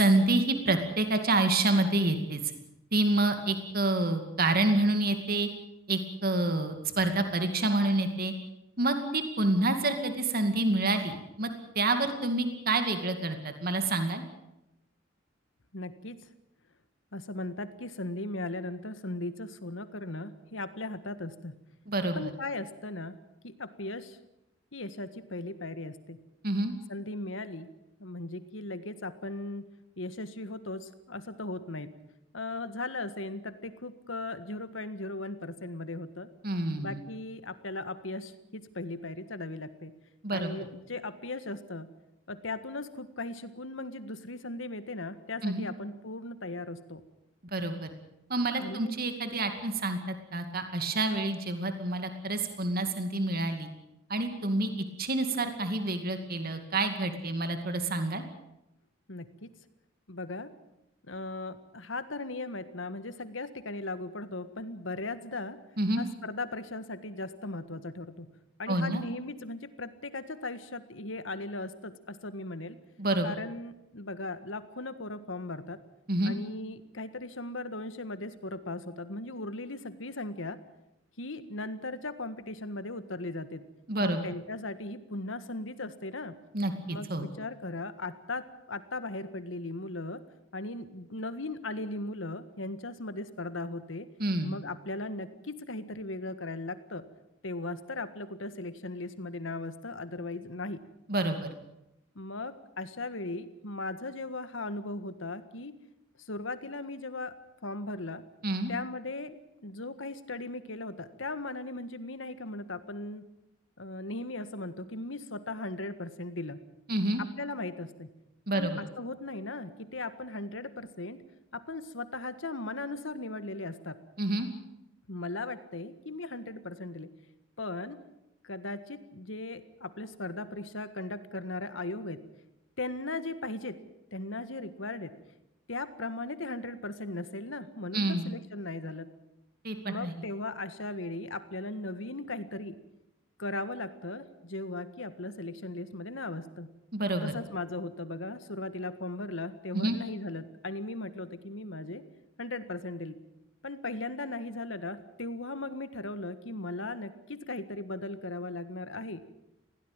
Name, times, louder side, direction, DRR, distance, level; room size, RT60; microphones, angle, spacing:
voice 1, 0.0-2.4 2.9-5.5 5.9-8.3 8.8-11.5 11.8-14.2 21.9-22.3 26.4-26.7 36.4-37.0 40.2-40.5 45.4-45.7 47.5-47.9 48.3-53.7 54.1-54.7 55.0-58.2 65.8-66.0 68.7-69.0 73.0-73.3 76.1-76.4 83.9-84.2 86.5-87.3 94.2-94.5 101.1-101.5 108.4-108.7 116.9-117.2 118.5-118.8 124.2-124.5 137.9-138.3 139.6-140.1 146.9-147.3 149.7-150.0, right 2 dB, 50° right, 7 dB, 2.4 m, -28 dB
voice 2, 15.7-16.2 17.1-21.6 22.1-23.1 23.4-24.2 24.7-26.2 26.9-27.7 28.0-29.6 30.0-31.9 32.3-36.3 36.8-39.9 40.3-41.9 42.3-47.0 48.6-49.0 59.1-59.5 60.1-60.5 61.1-65.6 66.0-68.3 68.6-72.8 73.2-75.8 76.2-80.6 81.2-83.6 84.0-86.3 86.9-90.2 90.5-94.1 94.4-97.0 97.4-100.8 102.1-105.7 106.2-107.3 107.6-108.2 108.7-109.4 109.6-113.3 113.8-116.6 117.2-118.1 118.5-121.2 121.5-124.0 125.1-127.1 127.6-128.0 128.4-132.2 132.8-133.8 134.1-135.1 135.7-139.1 139.8-142.8 143.4-146.7 147.2-152.0 152.4-153.2 153.6-159.2, left 2 dB, 90° left, 11 dB, 1.7 m, -37 dB
21.0 x 16.5 x 9.0 m, 0.86 s
head